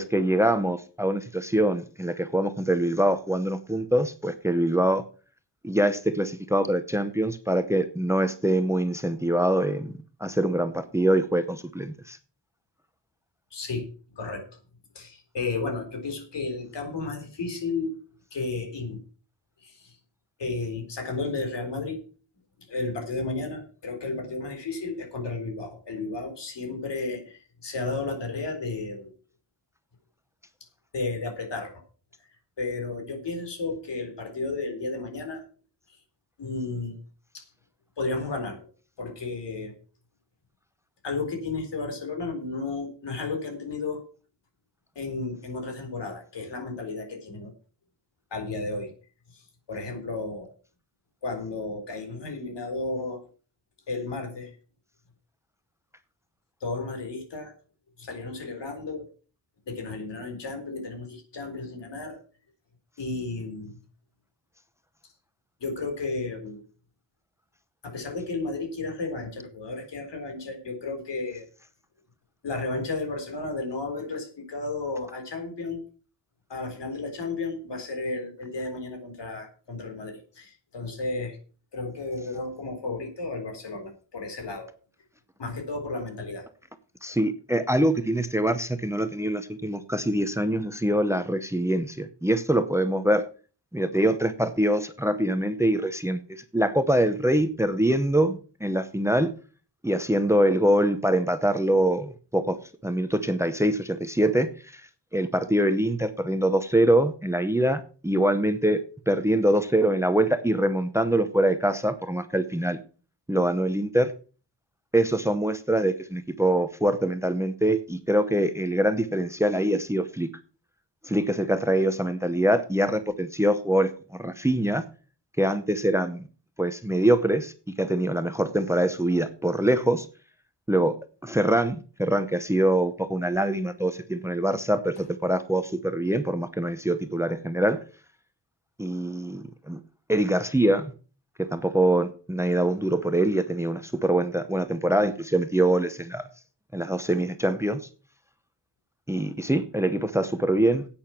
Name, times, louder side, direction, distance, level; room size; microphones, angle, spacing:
voice 1, 0.0-5.0 5.6-9.9 10.2-12.2 87.0-93.3 93.7-99.3 99.8-102.6 102.8-104.8 105.1-108.8 109.1-112.8 113.3-114.1 114.9-120.3 121.0-123.9 124.2-124.8 125.4-126.3 126.6-127.5 127.8-130.1 130.7-131.0 131.2-137.8 138.8-139.8 140.1-140.9 141.4-146.2 146.7-147.8 149.1-150.9, right 1 dB, 5° right, 0.7 m, -24 dB
voice 2, 13.5-13.8 14.2-14.4 14.9-18.0 18.3-19.0 19.6-19.9 20.4-22.0 22.7-29.1 30.9-31.8 32.6-35.4 36.4-37.0 37.3-37.4 38.0-38.7 39.0-39.7 41.0-44.0 45.0-47.5 48.3-48.9 49.3-50.5 51.2-53.2 53.9-54.6 56.6-57.5 58.0-59.0 59.7-62.2 63.0-63.7 65.6-66.6 67.8-71.5 72.4-75.8 76.5-81.4 81.7-84.7 85.4-86.4, left 3 dB, 80° left, 4.1 m, -33 dB
11.0 x 8.8 x 5.9 m
wide cardioid pair, 170°, 42 cm